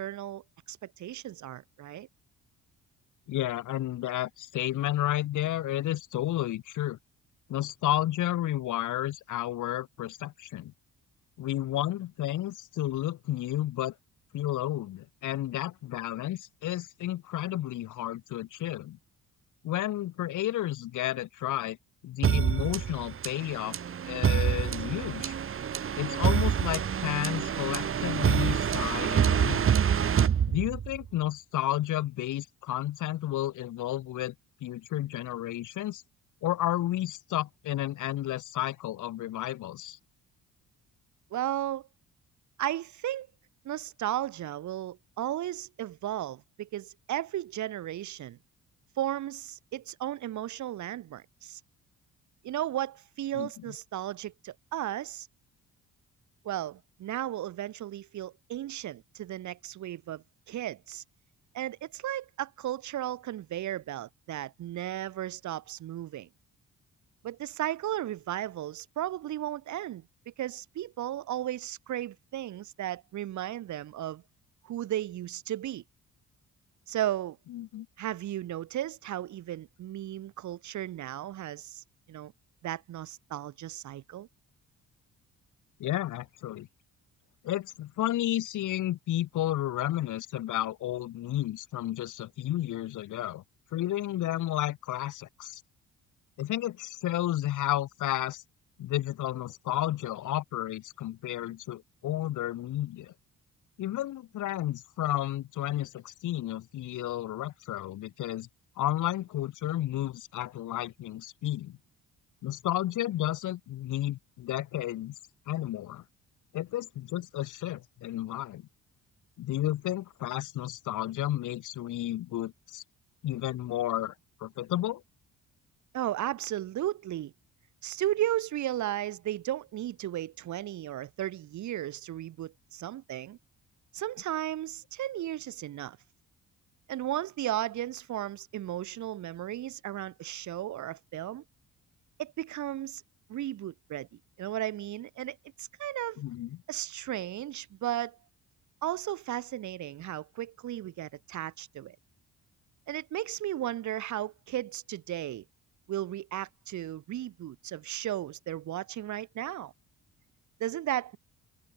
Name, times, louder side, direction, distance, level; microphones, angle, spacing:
voice 1, 0.0-2.1 41.3-41.9 42.6-43.3 43.6-48.4 49.0-51.6 52.4-55.3 56.4-61.0 61.5-66.3 67.2-74.2 74.6-75.8 76.9-77.4 78.0-82.3 82.6-84.3 125.9-127.3 127.8-133.4 133.9-136.0 136.9-141.4 142.2-143.0 143.3-144.1 144.4-146.2 146.7-148.2 148.8-152.0 152.9-155.4 155.9-159.7 160.6-161.2, right 13 dB, 70° right, 1.5 m, -35 dB
voice 2, 3.3-7.0 7.5-10.7 11.4-13.9 14.3-19.0 19.6-21.8 22.0-23.8 24.1-25.3 26.0-29.6 30.5-34.3 34.6-36.0 36.4-40.0 53.3-53.5 77.5-77.9 85.8-86.7 87.4-93.4 93.7-95.6 96.4-98.4 98.8-103.1 103.8-108.5 108.8-111.8 112.4-115.1 115.5-116.0 116.5-118.7 119.4-122.8 123.2-124.1 124.4-125.0 146.2-146.6, left 14 dB, 80° left, 4.2 m, -32 dB
sound 1, 22.2-31.1, right 8 dB, 45° right, 1.3 m, -27 dB
cardioid pair, 90°, 30 cm